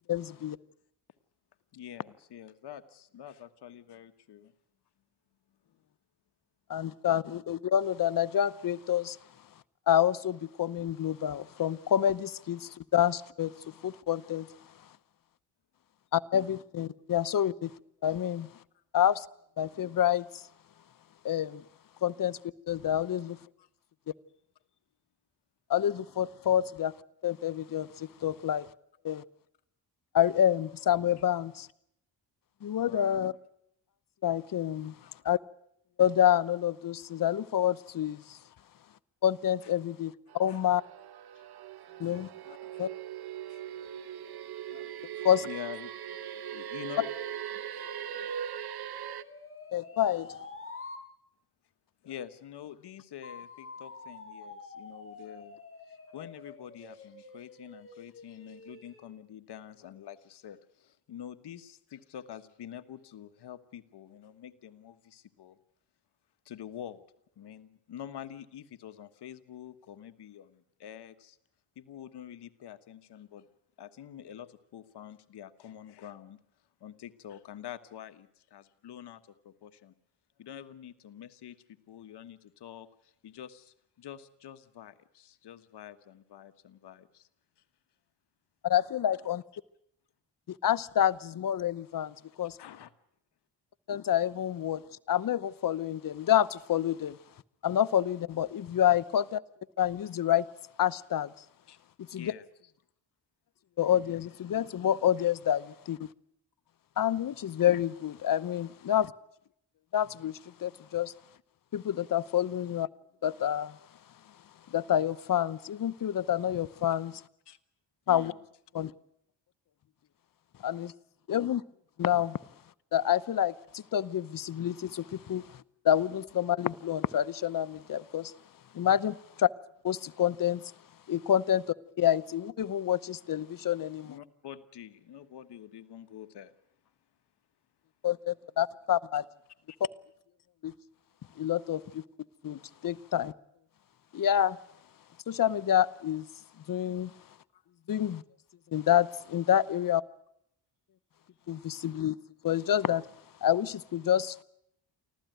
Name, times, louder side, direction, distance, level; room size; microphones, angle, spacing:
voice 1, 0.1-0.6 6.7-9.2 9.9-13.5 13.8-14.5 16.1-17.7 18.0-18.5 18.9-19.2 19.6-20.4 21.2-21.6 22.0-22.4 22.7-23.4 25.7-26.9 27.2-28.7 29.0-29.2 30.1-31.7 32.6-33.3 34.2-34.9 35.2-35.4 36.0-38.4 39.2-40.8 42.0-42.3 42.8-42.9 45.2-45.5 49.7-50.3 88.6-89.4 90.5-92.6 93.9-94.8 95.1-97.2 97.6-99.4 99.8-100.5 100.8-101.3 102.1-102.3 103.8-106.1 107.0-109.1 109.9-111.1 111.7-112.9 113.2-113.8 114.7-117.2 118.1-118.3 118.7-118.9 120.6-120.9 121.3-121.6 122.0-122.4 122.9-125.6 125.8-128.3 128.7-129.5 129.8-130.6 131.1-131.6 132.0-134.2 138.0-139.2 140.6-140.7 141.4-142.0 142.4-143.3 144.1-144.6 145.3-146.3 146.7-147.1 147.9-148.2 148.7-150.0 151.5-152.2 152.4-153.1 153.4-154.4, left 10 dB, 50° left, 0.8 m, -28 dB
voice 2, 1.7-4.5 18.7-18.8 23.6-23.7 32.8-33.3 35.0-35.2 38.5-38.6 39.6-39.7 40.5-40.6 42.4-42.8 43.5-43.6 44.7-45.9 46.3-47.1 47.5-47.6 50.1-50.2 52.0-55.6 55.9-65.6 66.4-67.0 67.4-71.4 71.8-73.4 73.8-76.4 76.8-79.9 80.4-81.6 81.9-87.3 92.6-92.9 101.7-101.8 102.1-102.5 117.5-117.6 118.1-118.4 134.0-136.5 139.7-139.8 147.5-147.6, left 10 dB, 65° left, 1.4 m, -47 dB
sound 1, 40.3-49.2, right 10 dB, 60° right, 1.1 m, -40 dB
sound 2, 45.8-51.0 53.2-59.1, left 3 dB, 30° left, 5.1 m, -48 dB
25.0 x 15.0 x 9.2 m
cardioid pair, 85°, 43 cm